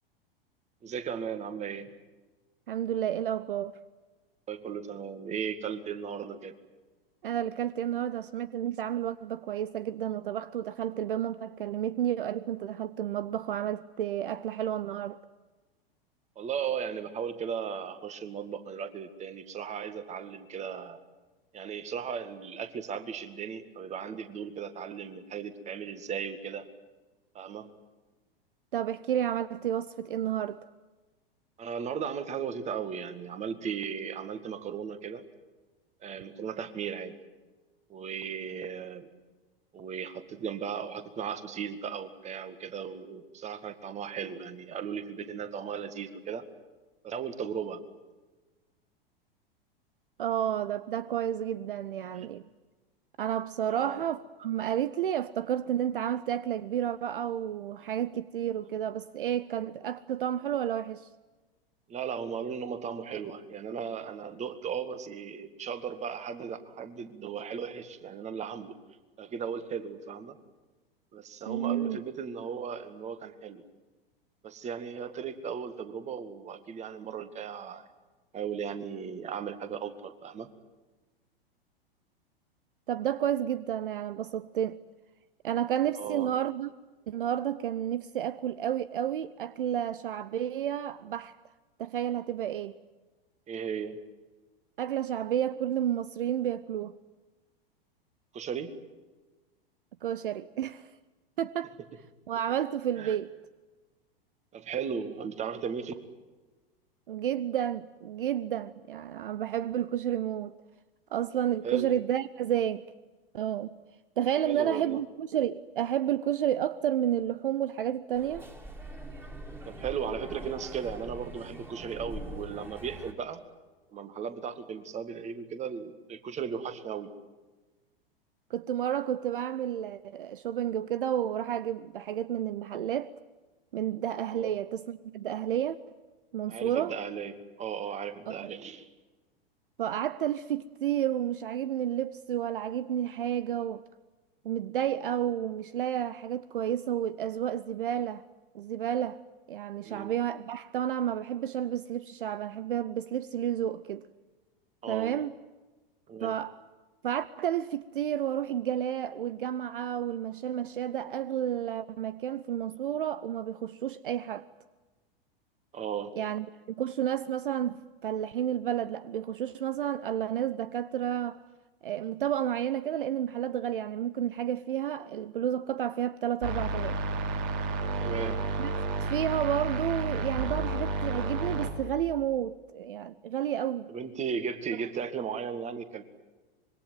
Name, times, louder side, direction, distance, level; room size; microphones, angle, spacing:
voice 1, 0.8-1.9 4.5-6.5 16.4-21.0 21.5-26.7 27.3-27.7 31.6-35.3 36.0-37.2 37.9-39.1 39.7-46.4 47.0-47.8 52.1-52.3 53.7-54.0 61.9-68.7 69.2-70.4 71.1-73.6 74.4-77.9 78.3-80.5 86.0-86.3 93.5-94.0 98.3-98.8 103.0-103.2 104.5-106.0 111.6-111.9 114.4-115.0 119.7-123.4 123.9-127.1 134.3-134.5 136.5-138.9 149.8-150.2 154.8-155.2 156.1-156.4 165.7-166.1 178.0-178.5 183.9-186.0, right 7 dB, 25° right, 2.1 m, -36 dB
voice 2, 2.7-3.8 7.2-15.2 28.7-30.6 50.2-52.4 53.2-61.1 71.5-72.0 82.9-84.8 85.4-86.7 87.1-91.4 91.8-92.7 94.8-97.0 100.0-100.9 101.4-101.8 102.3-103.3 107.1-110.6 111.1-112.8 113.3-113.8 114.2-118.5 128.5-133.1 133.7-135.8 136.3-136.9 138.3-138.5 139.8-143.8 144.4-148.2 148.5-149.2 149.5-154.1 154.9-155.3 156.2-156.6 157.0-164.5 166.2-166.5 166.8-171.4 171.8-177.0 178.6-178.7 179.0-183.9, right 10 dB, 60° right, 0.8 m, -31 dB
sound 1, 118.1-123.1, right 1 dB, 5° right, 3.2 m, -43 dB
sound 2, 176.4-181.7, right 3 dB, 40° right, 3.3 m, -31 dB
25.5 x 22.5 x 9.3 m
figure-of-eight pair, 95°, 30 cm